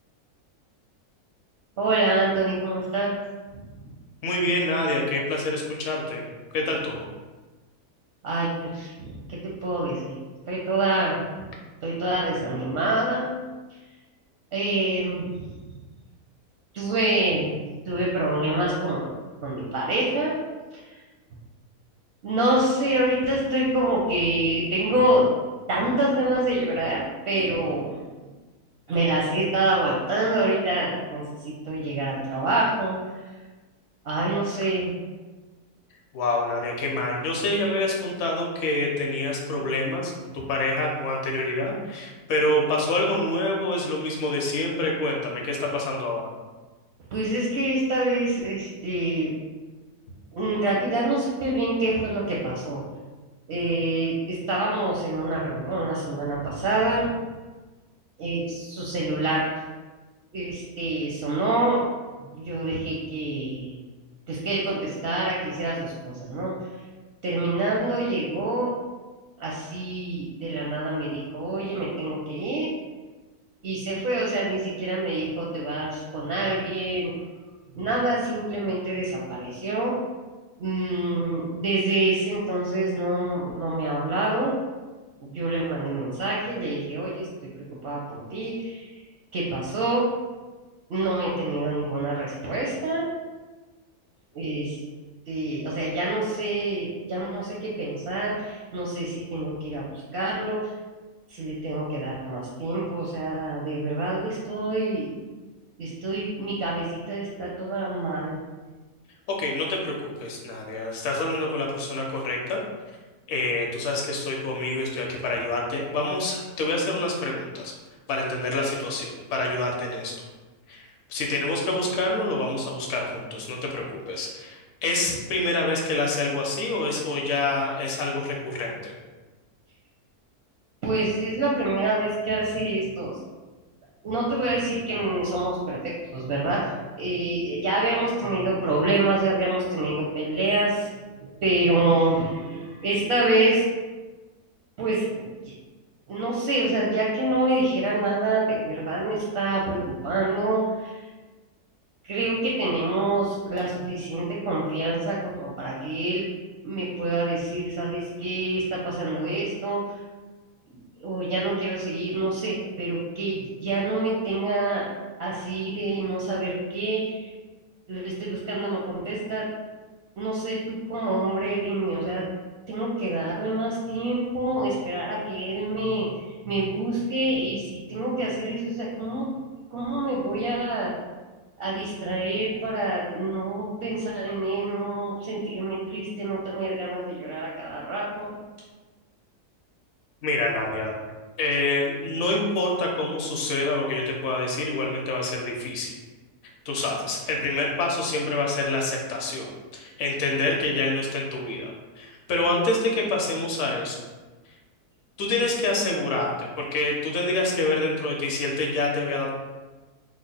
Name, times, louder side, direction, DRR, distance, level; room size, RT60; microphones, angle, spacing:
voice 1, 1.8-3.1 3.5-3.9 8.2-10.1 10.5-11.5 11.8-13.4 14.5-15.8 16.7-17.6 17.8-19.1 19.4-20.4 20.7-21.0 22.2-25.3 25.7-28.0 28.9-33.2 34.0-34.9 47.1-49.3 50.3-52.8 53.5-57.2 58.2-59.5 60.3-61.8 62.3-63.8 64.3-66.5 67.2-68.7 69.4-72.7 73.6-77.1 77.8-79.9 80.6-84.6 85.2-88.9 89.3-90.1 90.9-93.1 94.3-94.8 95.3-100.7 101.3-105.1 105.8-108.4 130.8-133.2 134.0-136.7 137.0-140.9 141.2-143.6 144.8-145.5 146.1-151.1 152.0-156.2 156.6-160.0 160.7-164.9 165.2-167.3 167.9-169.5 170.2-172.3 172.7-179.3 179.7-180.9 181.6-188.3, right 2 dB, 65° right, -4 dB, 0.7 m, -26 dB
voice 2, 4.2-6.2 6.5-7.1 36.1-46.2 109.3-112.6 113.3-117.7 118.1-120.1 120.7-128.9 190.2-190.9 191.4-195.9 196.7-201.7 202.0-204.0 205.2-209.3, left 2 dB, 60° left, 0 dB, 0.9 m, -27 dB
3.2 x 2.1 x 3.9 m, 1.3 s
omnidirectional pair, 1.6 m